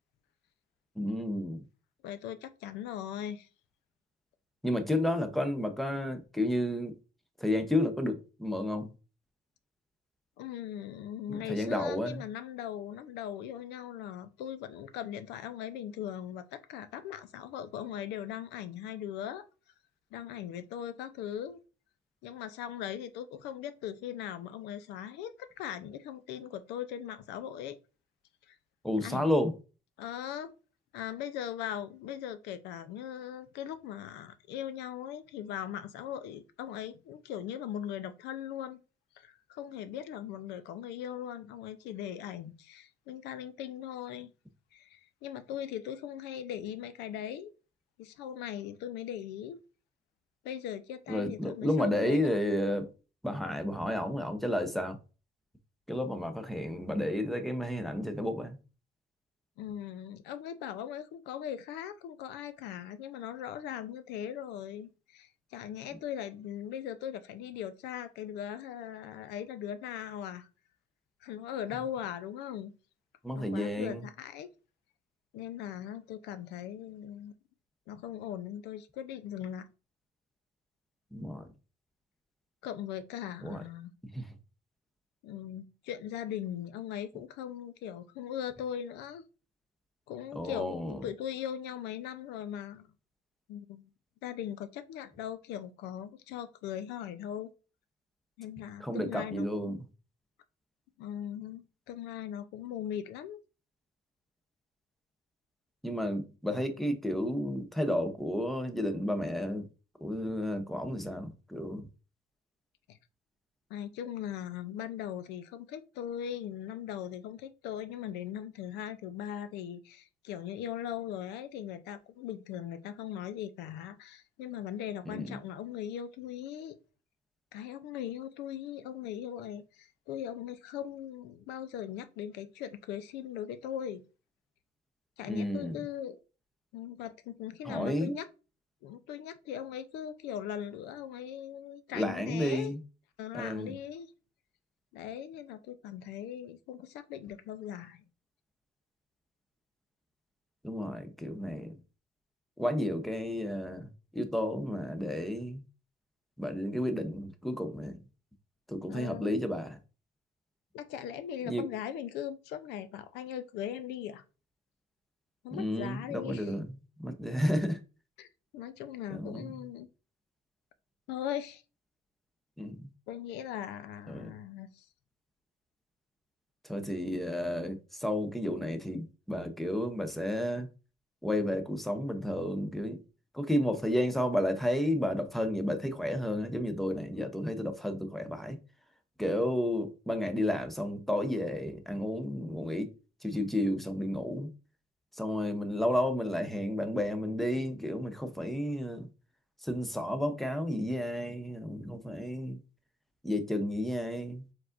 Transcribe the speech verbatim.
Ừ. Vậy tôi chắc chắn rồi. Nhưng mà trước đó là có mà có kiểu như thời gian trước là có được mượn không? Ừm, ngày Thời gian xưa đầu á. khi mà năm đầu năm đầu yêu nhau là tôi vẫn cầm điện thoại ông ấy bình thường, và tất cả các mạng xã hội của ông ấy đều đăng ảnh hai đứa, đăng ảnh với tôi các thứ. Nhưng mà xong đấy thì tôi cũng không biết từ khi nào mà ông ấy xóa hết tất cả những cái thông tin của tôi trên mạng xã hội ấy. Ồ, xóa Ảnh luôn. ờ à, bây giờ vào bây giờ kể cả như cái lúc mà yêu nhau ấy thì vào mạng xã hội ông ấy cũng kiểu như là một người độc thân luôn, không hề biết là một người có người yêu luôn, ông ấy chỉ để ảnh linh ta linh tinh thôi. Nhưng mà tôi thì tôi không hay để ý mấy cái đấy, thì sau này thì tôi mới để ý, bây giờ chia tay Rồi thì tôi lúc, mới lúc mà sám để hối ý thôi. thì ờ, bà Hoài bà hỏi ổng, ổng trả lời sao? Cái lúc mà bà phát hiện bà để ý tới cái mấy hình ảnh trên Facebook á. Ừm, ông ấy bảo ông ấy không có người khác, không có ai cả, nhưng mà nó rõ ràng như thế rồi. Chả nhẽ tôi lại bây giờ tôi lại phải đi điều tra cái đứa à, ấy là đứa nào à, nó ở đâu à, đúng không? Mất Nó thời quá thừa gian. thãi, nên là tôi cảm thấy nó không ổn nên tôi quyết định dừng lại. Rồi. Cộng với cả Rồi. ừm, chuyện gia đình ông ấy cũng không kiểu không ưa tôi nữa, cũng Ồ. kiểu tụi tôi yêu nhau mấy năm rồi mà. ừm, Gia đình có chấp nhận đâu, kiểu có cho cưới hỏi đâu, nên là Không đề tương cập lai gì nó cũng luôn. ừm, tương lai nó cũng mù mịt lắm. Nhưng mà bà thấy cái kiểu thái độ của gia đình ba mẹ của của ổng thì sao, kiểu? Nói chung là ban đầu thì không thích tôi, năm đầu thì không thích tôi, nhưng mà đến năm thứ hai, thứ ba thì kiểu như yêu lâu rồi ấy thì người ta cũng bình thường, người ta không nói gì cả. Nhưng mà vấn đề là quan Ừ. trọng là ông người yêu tôi ý. Cái ông người yêu tôi ý, ông người yêu ấy, tôi ông ấy không bao giờ nhắc đến cái chuyện cưới xin đối với tôi. Chả nhẽ tôi Ừ. cứ và khi nào mà tôi Hỏi. nhắc tôi nhắc thì ông ấy cứ kiểu lần nữa ông ấy tránh Lãng né, đi. ở lảng Ừ. đi. Đấy nên là tôi cảm thấy không có xác định được lâu dài. Đúng rồi, kiểu này quá nhiều cái ờ, yếu tố mà để bà đến cái quyết định cuối cùng này. Tôi cũng thấy hợp ờ, lý cho bà. à, chả lẽ mình là con Như. gái mình cứ suốt ngày bảo anh ơi cưới em đi à, nó Ừ. mất giá Đâu có đi. được. Mất. Nói chung là cũng Rồi. thôi, Ừ. tôi nghĩ là Rồi. Thôi thì ờ, sau cái vụ này thì bà kiểu bà sẽ quay về cuộc sống bình thường, kiểu có khi một thời gian sau bà lại thấy bà độc thân vậy bà thấy khỏe hơn á. Giống như tôi này, giờ tôi thấy tôi độc thân tôi khỏe vãi, kiểu ban ngày đi làm xong tối về ăn uống ngủ nghỉ, chiều chiều chiều xong đi ngủ, xong rồi mình lâu lâu mình lại hẹn bạn bè mình đi, kiểu mình không phải ờ, xin xỏ báo cáo gì với ai, mình không phải về chừng gì với ai.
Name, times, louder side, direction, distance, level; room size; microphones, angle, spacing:
voice 1, 1.0-1.6 4.6-6.9 7.4-8.9 11.3-12.2 28.8-29.5 51.1-52.9 53.2-55.0 55.9-58.6 73.2-74.0 81.1-81.5 83.4-83.6 84.1-84.3 90.3-91.0 98.8-99.8 105.8-109.7 110.0-111.9 125.1-125.4 135.3-135.8 137.6-138.2 141.9-142.8 143.3-143.7 150.6-151.7 152.6-153.9 154.1-155.6 156.4-158.0 158.7-159.8 161.4-161.6 165.5-166.7 167.0-167.8 169.1-169.5 172.6-172.9 174.1-174.3 176.6-180.7 181.2-183.0 183.3-188.6 189.2-192.9 193.2-194.5 195.2-199.1 199.6-202.6 203.2-204.4, left 1 dB, ahead, 0.7 m, -32 dB
voice 2, 2.0-3.5 10.4-19.5 20.1-21.6 22.2-27.8 28.5-28.6 29.0-29.3 30.0-30.5 30.9-38.8 39.2-44.3 44.7-47.5 48.0-49.6 50.4-52.4 59.6-70.5 71.2-72.7 73.3-74.5 75.3-77.3 77.9-79.7 82.6-83.9 85.2-89.2 90.1-92.9 93.5-93.8 94.2-97.5 98.4-99.8 101.0-103.4 112.9-113.0 113.7-126.8 127.5-134.0 135.2-136.2 136.7-138.3 138.8-142.7 143.2-144.1 144.9-148.0 158.9-159.4 160.7-164.2 165.4-166.5 168.2-168.3 168.5-169.9 171.1-171.6 173.1-174.9, left 10 dB, 90° left, 0.6 m, -39 dB
4.7 x 3.8 x 2.5 m
cardioid pair, 110°, 17 cm